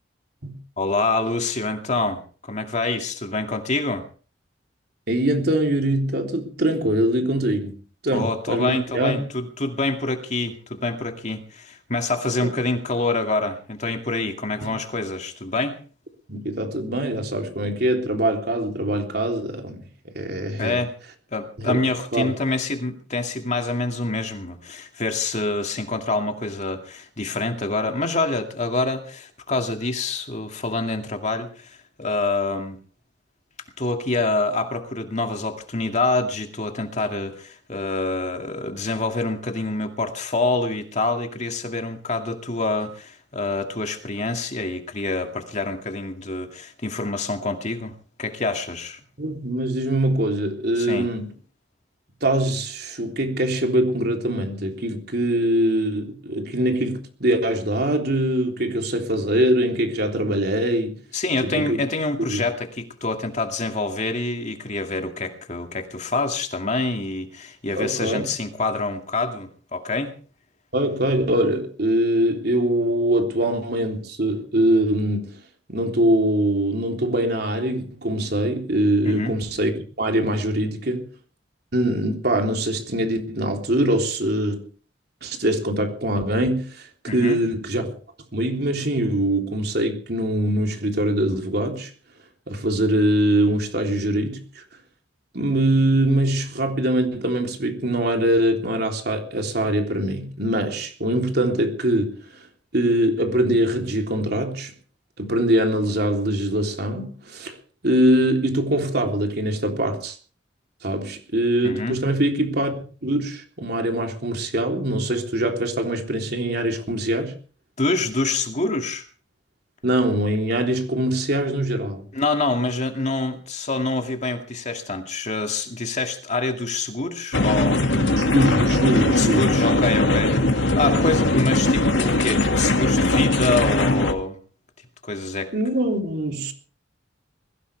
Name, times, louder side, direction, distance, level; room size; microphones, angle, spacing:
voice 1, 0.8-4.0 8.1-15.8 20.6-20.9 21.3-32.8 33.8-47.9 48.2-49.0 50.8-51.1 61.1-70.2 79.0-79.3 87.1-87.4 111.6-112.0 117.8-119.0 122.1-127.8 129.2-134.4 135.0-135.5, left 3 dB, 40° left, 2.4 m, -26 dB
voice 2, 5.1-7.8 8.0-9.2 14.6-14.7 16.3-19.8 20.1-20.8 21.6-21.8 22.1-22.3 49.2-51.2 52.2-61.0 61.4-61.8 62.3-62.4 67.8-68.3 70.7-75.4 75.7-79.7 80.0-81.1 81.7-84.6 85.2-87.9 88.3-91.9 92.5-94.6 95.3-102.2 102.7-104.7 105.2-107.5 107.8-110.2 110.8-112.7 113.0-117.3 119.8-122.0 127.9-129.8 130.1-130.2 135.5-136.5, right 1 dB, 60° right, 3.5 m, -23 dB
sound 1, 127.3-134.1, left 2 dB, 85° left, 2.2 m, -20 dB
21.5 x 16.5 x 3.5 m
head